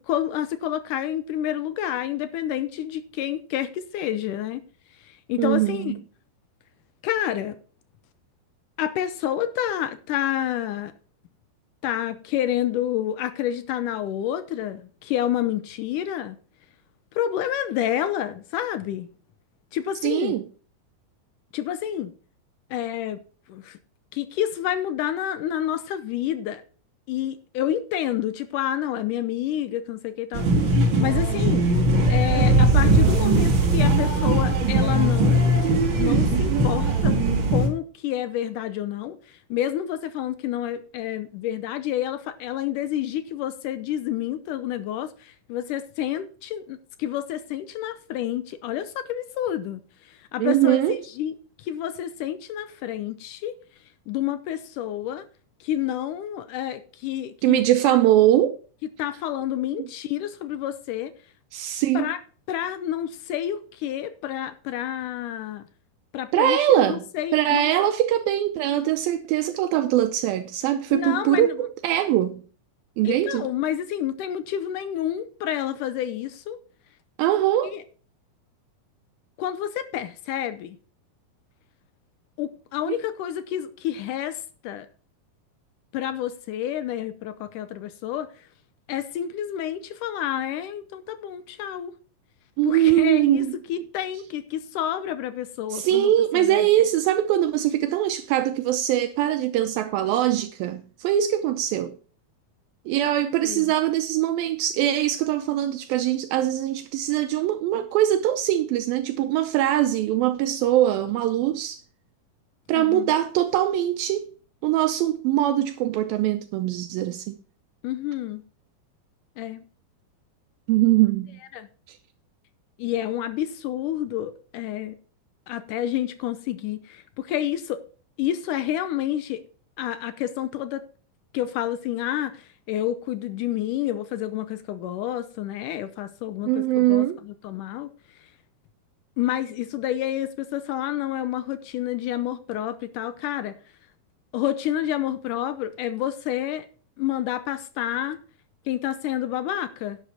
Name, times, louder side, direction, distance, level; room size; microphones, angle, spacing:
voice 1, 0.1-4.6 5.3-5.9 7.0-7.6 8.8-10.9 11.8-16.4 17.2-19.1 19.7-20.4 21.5-22.1 22.7-23.2 23.5-23.8 24.1-26.6 27.1-30.5 31.0-31.7 32.1-35.5 36.0-37.2 37.5-39.2 39.5-49.8 50.1-53.5 54.1-55.3 55.6-58.0 58.8-61.1 61.9-62.2 62.5-65.6 66.1-67.7 70.9-71.6 73.0-76.6 77.6-77.8 79.4-80.8 82.4-84.9 85.9-88.3 88.9-91.9 92.7-96.7 103.4-103.7 112.7-113.1 117.8-118.4 119.4-119.6 121.5-121.7 122.8-124.9 125.5-127.8 128.2-129.4 129.8-130.8 131.3-137.9 139.2-143.5 144.3-146.7 147.0-148.2 148.7-150.0, left 11 dB, 80° left, 2.0 m, -29 dB
voice 2, 5.4-6.0 20.0-20.4 50.4-51.0 57.4-58.6 59.8-59.9 61.5-62.1 66.3-67.0 67.3-72.4 73.0-73.5 77.2-77.8 82.9-83.0 92.6-93.6 95.7-102.0 102.9-111.8 112.7-114.3 114.6-117.4 120.7-121.4 121.9-122.0 136.5-137.2, right 13 dB, 80° right, 2.4 m, -22 dB
sound 1, 30.3-37.7, right 1 dB, 40° right, 1.9 m, -19 dB
11.0 x 8.1 x 4.3 m
omnidirectional pair, 4.3 m